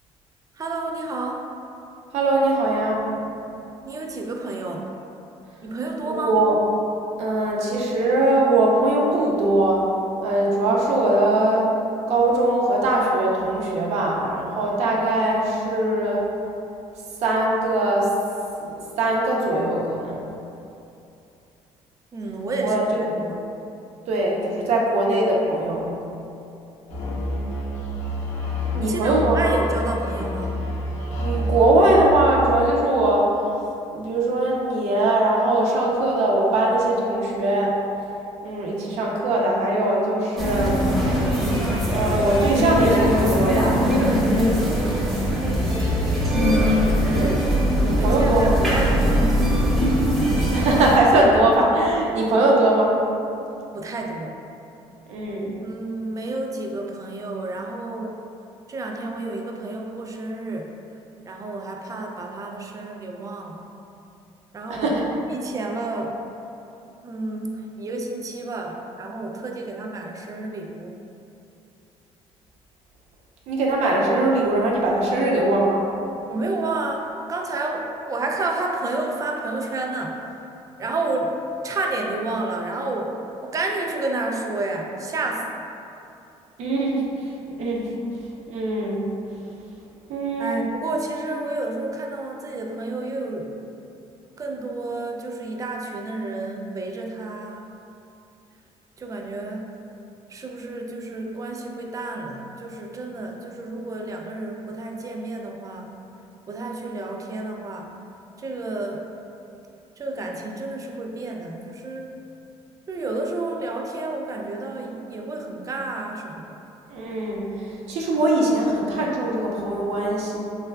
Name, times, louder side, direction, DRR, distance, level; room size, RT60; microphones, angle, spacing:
voice 1, 0.5-1.5 3.9-4.9 5.6-6.3 22.1-23.4 28.7-30.6 45.1-45.8 48.0-49.8 53.7-54.4 55.6-58.2 58.7-60.7 61.3-63.6 64.5-65.0 65.3-66.2 67.0-71.0 76.3-80.2 80.8-81.4 81.6-83.2 83.4-85.5 90.4-93.6 94.4-97.7 99.0-99.7 100.3-106.0 106.5-107.9 108.4-109.1 110.0-112.2 112.9-116.6, right 2 dB, 30° right, 1 dB, 0.4 m, -30 dB
voice 2, 2.1-3.0 6.0-6.6 7.2-9.9 10.2-11.7 12.1-16.3 17.2-18.1 18.6-20.3 22.6-23.1 24.1-25.9 28.8-29.5 31.2-33.5 33.9-37.7 38.4-40.8 41.9-44.1 47.1-47.4 47.8-48.6 50.5-52.9 55.1-55.5 64.7-65.0 73.5-75.8 86.6-87.3 87.6-87.9 88.5-89.0 90.1-90.6 116.9-120.4, right 2 dB, 70° right, -2 dB, 0.6 m, -21 dB
sound 1, 26.9-32.0, left 1 dB, 75° left, 0.9 m, -28 dB
sound 2, 40.4-51.0, equal, ahead, 0.8 m, -21 dB
3.3 x 3.2 x 2.2 m, 2.7 s
cardioid pair, 110°, 12 cm